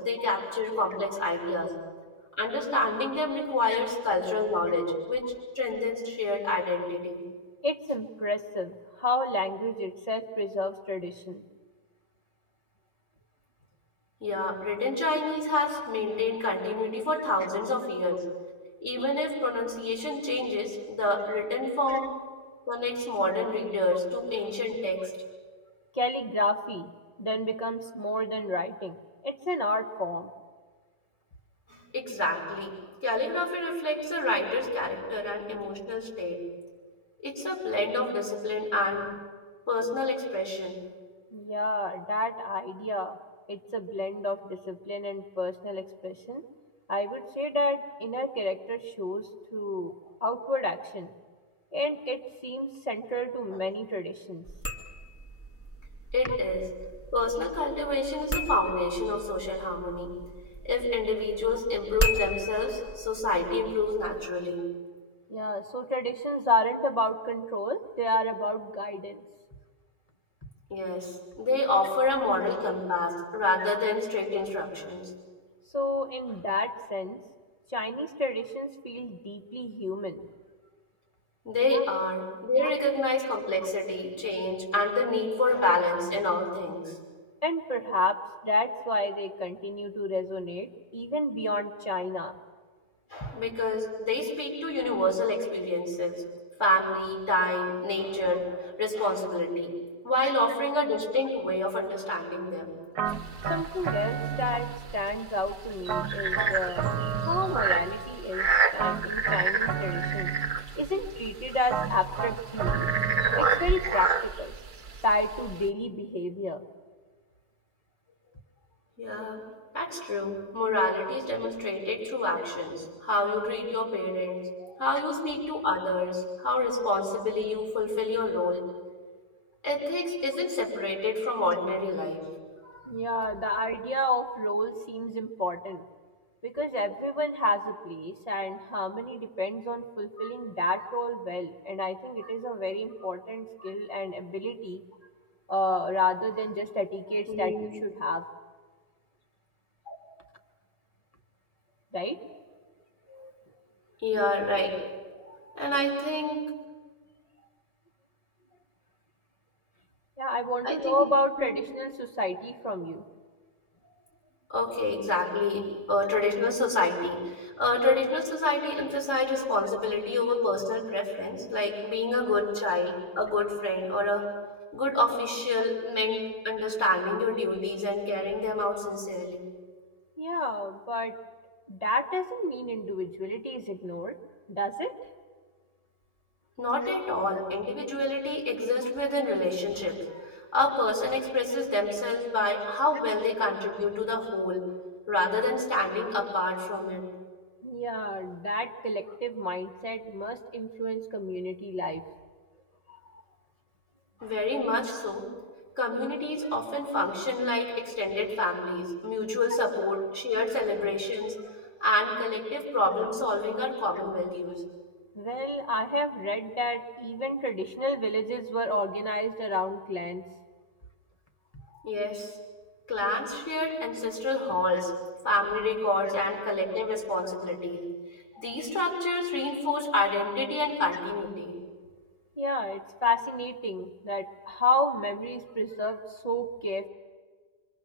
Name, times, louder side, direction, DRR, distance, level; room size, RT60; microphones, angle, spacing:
voice 1, 0.0-1.7 2.4-5.2 5.5-7.3 14.2-18.3 18.8-22.1 22.7-25.1 31.7-32.8 33.0-36.4 37.2-39.1 39.7-40.8 56.1-56.7 57.1-60.2 60.6-64.7 70.7-75.1 81.4-87.0 93.1-96.2 96.6-99.7 100.0-102.7 119.0-119.4 119.7-128.7 129.6-132.2 132.6-132.9 140.2-140.3 142.2-142.3 143.6-143.7 147.3-147.6 149.9-150.0 153.1-153.3 154.0-154.8 155.5-156.4 160.6-161.0 161.4-161.5 164.5-174.3 174.7-179.4 186.6-194.7 195.1-197.1 204.2-205.3 205.8-211.3 211.8-214.6 221.7-222.4 222.9-224.9 225.2-227.9 228.3-231.6, left 2 dB, 45° left, 0 dB, 6.6 m, -28 dB
voice 2, 7.6-11.5 16.3-16.4 21.9-22.0 25.9-26.9 27.2-30.3 41.3-43.2 43.5-46.4 46.9-49.9 50.2-51.1 51.7-54.5 56.2-56.4 65.3-69.2 75.7-77.2 77.7-80.3 81.7-81.8 82.6-82.7 87.4-92.4 100.2-100.3 103.5-110.3 110.7-112.9 113.3-114.5 115.0-116.6 132.8-135.8 136.4-144.8 145.5-147.5 147.8-148.2 151.9-152.2 155.3-155.6 160.2-163.0 180.2-181.2 181.7-184.2 184.5-184.9 197.6-202.1 202.9-203.2 215.1-220.3 224.7-224.8 226.0-226.1 232.4-236.9, left 1 dB, 25° left, 3 dB, 1.3 m, -30 dB
sound 1, 54.4-64.2, equal, 10° left, 1.8 m, -36 dB
sound 2, 102.9-105.0 105.9-108.2 108.8-110.9 111.7-114.1, right 8 dB, 65° right, 1.5 m, -32 dB
sound 3, 103.1-115.7, right 5 dB, 40° right, 0.7 m, -29 dB
26.5 x 25.0 x 7.6 m, 1.5 s
omnidirectional pair, 1.8 m